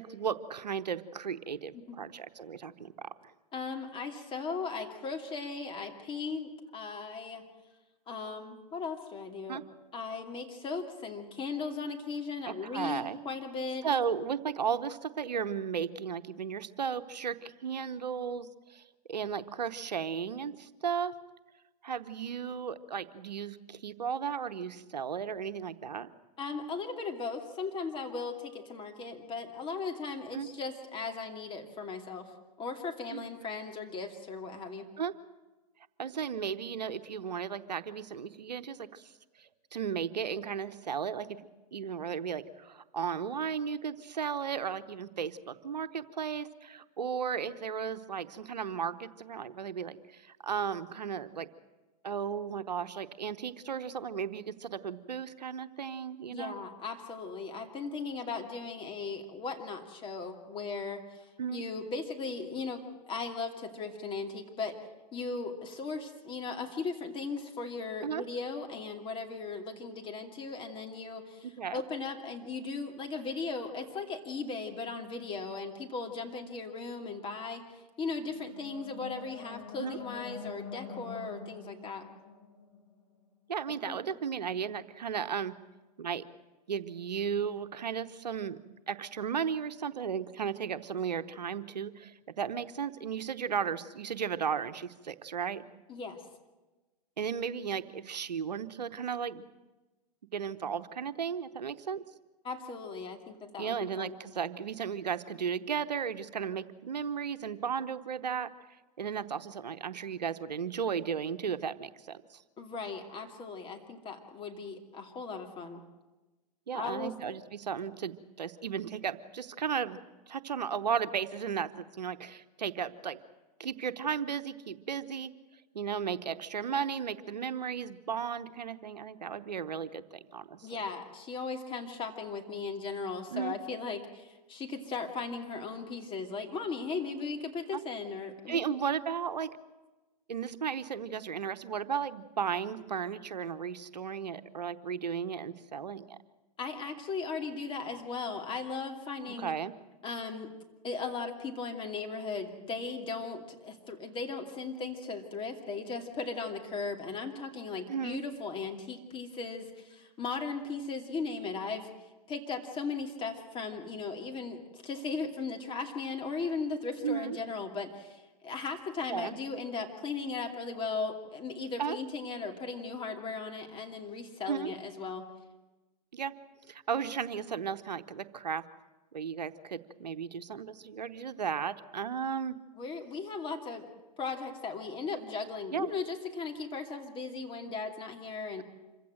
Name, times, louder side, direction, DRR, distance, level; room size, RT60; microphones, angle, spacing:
voice 1, 0.0-3.1 9.5-9.6 12.5-13.2 13.8-18.8 19.1-21.2 21.8-26.1 30.3-30.5 33.1-33.2 35.0-35.1 36.0-39.1 39.4-51.5 52.0-56.5 61.4-61.6 68.0-68.2 71.4-71.8 79.8-80.0 83.5-85.6 86.0-86.2 86.7-88.6 88.9-95.7 97.2-99.4 100.3-102.0 103.6-108.5 109.0-112.4 116.7-120.0 120.3-123.2 123.6-125.3 125.7-130.0 130.3-130.7 133.3-133.6 137.7-137.8 138.5-139.5 140.3-146.2 149.4-149.7 157.9-158.2 167.0-167.4 169.1-169.3 171.8-172.0 174.5-174.7 176.1-176.3 176.7-178.6 179.1-182.6 185.7-185.9, right 7 dB, 85° right, 11 dB, 0.9 m, -35 dB
voice 2, 3.5-7.4 8.1-9.6 9.9-13.9 26.4-32.3 32.6-34.9 56.3-61.3 61.5-64.8 65.1-77.6 78.0-82.1 83.9-84.0 95.9-96.2 102.4-104.1 112.6-115.8 116.7-117.2 130.6-138.8 146.6-149.5 150.0-150.5 150.8-161.9 162.3-175.3 182.8-183.8 184.2-188.6, left 4 dB, 25° left, 4 dB, 2.7 m, -37 dB
sound 1, 78.1-83.2, left 5 dB, 50° left, 6.4 m, -46 dB
26.5 x 15.5 x 7.8 m, 1.1 s
hypercardioid pair, 110°, 21 cm